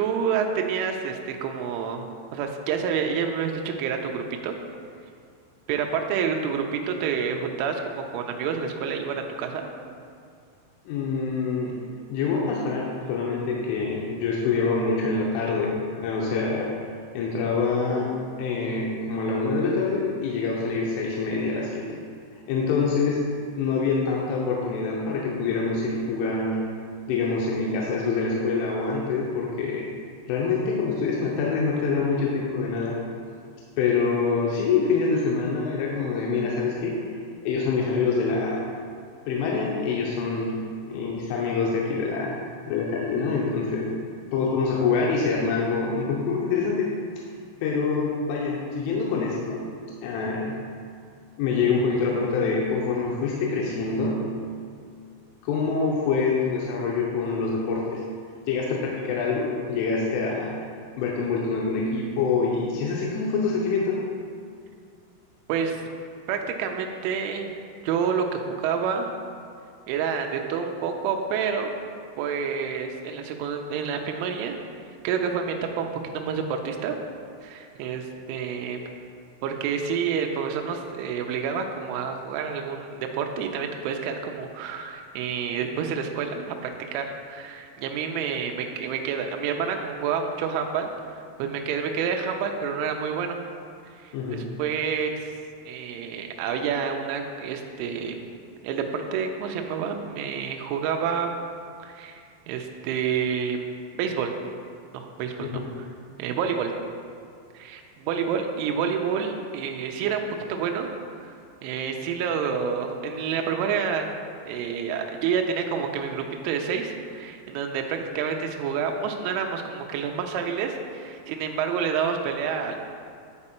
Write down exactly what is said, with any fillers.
¿Tú tenías este como, o sea, ya sabía, ya me habías dicho que era tu grupito, pero aparte de tu grupito te juntabas como con amigos de la escuela y iban a tu casa? Mm, llegó a pasar solamente que yo estudiaba mucho en la tarde, o sea, entraba eh, como a la una de la tarde y llegaba a salir seis y media a las siete. Entonces no había tanta oportunidad para que pudiéramos ir a jugar, digamos, en mi casa después de la escuela o antes, porque realmente cuando estudias en la tarde no te da mucho tiempo de nada. Pero sí, fines de semana era como de, mira, ¿sabes qué? Ellos son mis amigos de la primaria, ellos son mis amigos de aquí de la, de la cantina, entonces todos vamos a jugar y se arma algo un poco interesante. Pero vaya, siguiendo con esto, ah, me llegó un poquito la pregunta de conforme fuiste creciendo, ¿cómo fue tu desarrollo con los deportes? ¿Llegaste a practicar algo? ¿Llegaste a verte envuelto en algún equipo? Y si es así, ¿cómo fue tu sentimiento? Pues prácticamente yo lo que jugaba era de todo un poco, pero pues en la secund- en la primaria creo que fue mi etapa un poquito más deportista. Este, porque sí, el profesor nos eh, obligaba como a jugar en algún deporte y también te puedes quedar como eh, después de la escuela a practicar. Y a mí me, me, me queda, a mi hermana como jugaba mucho handball, pues me quedé, me quedé de handball, pero no era muy bueno. Ujú. Después eh, había una, este, el deporte, ¿cómo se llamaba? Eh, jugaba, este, béisbol, no, béisbol no, eh, voleibol, voleibol y voleibol, eh, sí era un poquito bueno, eh, sí lo, en la primaria eh, yo ya tenía como que mi grupito de seis, en donde prácticamente si jugábamos no éramos como que los más hábiles, sin embargo le dábamos pelea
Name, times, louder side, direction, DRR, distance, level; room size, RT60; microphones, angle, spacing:
voice 1, 0.0-2.0 2.3-4.5 5.7-9.7 65.5-65.8 66.3-67.5 67.8-69.1 69.9-71.7 72.2-74.6 75.0-77.0 77.4-78.8 79.4-93.4 94.0-95.3 95.7-98.2 98.6-101.4 101.8-104.3 104.9-105.9 106.2-106.7 107.5-110.9 111.3-111.4 111.6-114.1 114.5-122.8, right 6 dB, 85° right, 3 dB, 2.9 m, -28 dB
voice 2, 10.9-11.8 12.1-16.7 17.1-18.1 18.4-21.9 22.5-23.2 23.5-26.6 27.1-29.8 30.3-33.0 33.8-37.0 37.4-38.6 39.3-40.5 40.8-42.4 42.7-43.9 44.3-46.9 47.6-49.6 50.0-50.5 51.4-54.2 55.4-58.0 58.5-60.6 61.0-64.0 94.1-94.4 105.4-105.6, left 4 dB, 90° left, -3 dB, 3.2 m, -25 dB
9.7 x 4.4 x 4.2 m, 2.3 s
omnidirectional pair, 5.7 m